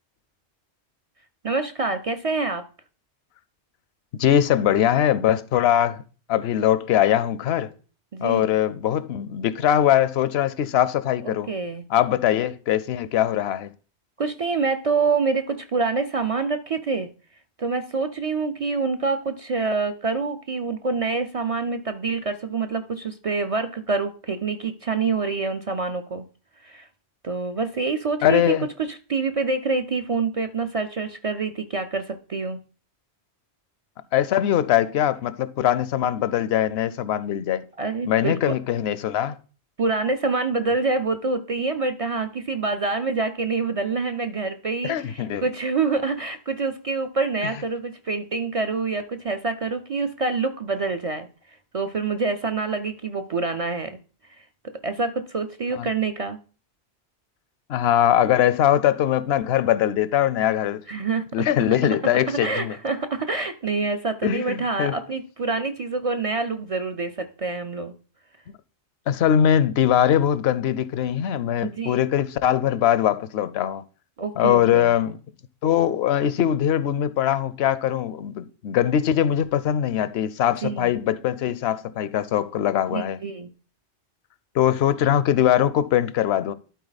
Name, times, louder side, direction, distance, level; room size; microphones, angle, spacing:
voice 1, 1.4-2.6 8.1-8.5 11.2-11.8 14.2-17.1 17.6-26.2 26.6-26.9 27.2-28.4 29.1-32.6 37.8-38.5 39.8-51.3 51.7-54.0 54.6-56.4 60.9-61.5 61.8-61.9 62.3-67.9 71.6-72.1 74.2-74.9 80.6-80.9 82.9-83.5, right 4 dB, 50° right, 0.4 m, -26 dB
voice 2, 4.2-6.0 6.3-7.7 8.2-11.5 11.9-13.7 28.2-28.7 34.1-37.6 38.1-39.4 44.8-45.4 47.4-47.5 55.7-55.9 57.7-60.8 61.3-62.8 64.2-64.9 69.1-73.8 74.4-75.2 75.6-83.2 84.5-86.5, left 10 dB, 75° left, 0.8 m, -21 dB
12.0 x 4.1 x 4.0 m
omnidirectional pair, 1.1 m